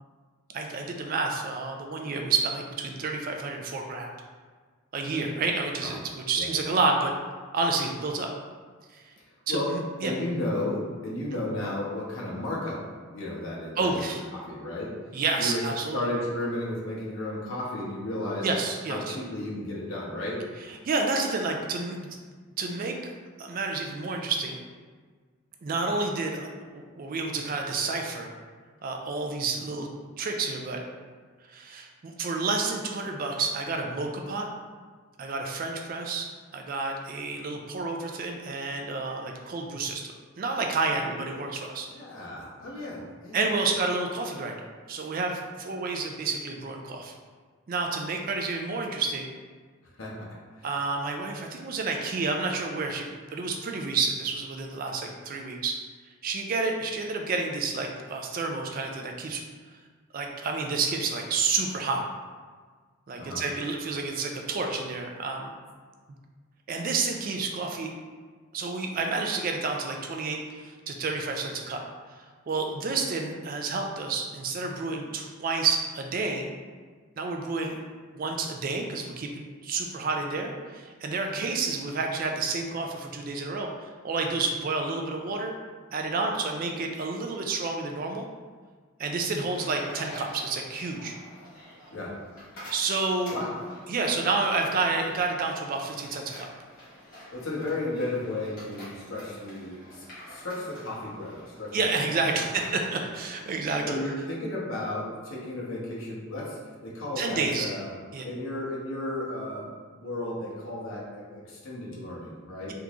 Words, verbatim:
I I did the math, uh, the one year we spent, like, between thirty-five hundred and four grand a year, right? Uh, which is it's which seems like a lot, but honestly, it built up. So Well, and yeah. and you know and you know now what kind of markup, you know, that it Oh, is on coffee, right? You yes, start absolutely. experimenting with making your own coffee and you realize Yes, how yes. cheaply you can get it done, right? Yeah, that's the thing, like, to m to make, uh, matters even more interesting, not only did w were we able to kinda decipher, uh, all these little tricks here, but w for less than two hundred bucks, I got a Moka pot, I got a French press, I got a little pour over thing, and, uh, like, a cold brew system. Not like high-end, but it works for us. Yeah. Oh, yeah. And we Yeah. also got a little coffee grinder. So we have four ways of basically brewing coffee. Now to make matters even more interesting, uh, my wife, I think it was at IKEA, I'm not sure where she but it was pretty recent, this was within the last, like, three weeks. She get it she ended up getting this, like, uh, thermos kinda thing that keeps like, I mean, this keeps, like, super hot. Like, it's Uh-huh. like it feels like it's like a torch in there, um, and this thing keeps coffee so we I managed to get it down to, like, twenty-eight to thirty-five cents a cup. Well, this thing has helped us. Instead of brewing twice a day, now we're brewing once a day 'cause we keep it super hot in there, and there are cases we've actually had the same coffee for two days in a row. All I do is boil a little bit of water, add it on, so I make it a little bit stronger than normal, and this thing holds, like, ten cups, it's, like, huge. Yeah. Wow. So, yeah, so now I've got it got it down to about fifteen cents a cup. It's a very inventive way to stretch the s stretch the coffee grinder, stretch Yeah, it. exactly. When Exactly. you're thinking about taking a vacation, that's they call ten that, days. uh, Yeah. in your in your, uh, world, they call that e extended learning, right?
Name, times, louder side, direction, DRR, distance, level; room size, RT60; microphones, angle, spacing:
voice 1, 0.5-4.1 4.9-7.1 7.5-8.3 8.9-9.0 9.5-10.1 11.3-11.4 13.8-14.2 15.1-16.1 18.4-19.2 20.7-22.0 22.6-23.1 23.4-24.6 25.6-26.5 26.7-28.3 28.8-29.9 30.2-30.8 31.5-34.5 35.2-36.3 36.5-40.0 40.4-41.9 43.3-44.6 44.9-47.1 47.7-49.3 50.6-55.8 56.2-59.4 60.1-62.0 63.1-65.5 66.7-67.9 68.5-71.8 72.5-76.5 77.2-77.8 78.1-79.3 79.6-85.5 85.9-88.3 89.0-91.1 92.7-93.4 93.9-96.5 101.7-104.0 107.2-107.7 108.1-108.3, right 3 dB, 40° right, 2 dB, 0.3 m, -29 dB
voice 2, 10.0-12.8 13.1-14.0 14.3-15.0 15.4-18.5 18.9-20.5 41.0-41.4 41.9-43.4 50.0-50.4 63.2-63.4 91.9-92.2 93.3-93.5 97.3-101.8 102.6-102.7 103.9-107.9 108.2-112.7, left 1 dB, 70° left, -5 dB, 0.9 m, -33 dB
sound 1, 89.5-103.6, equal, 45° left, 1.4 m, -48 dB
3.5 x 2.9 x 2.4 m, 1.5 s
head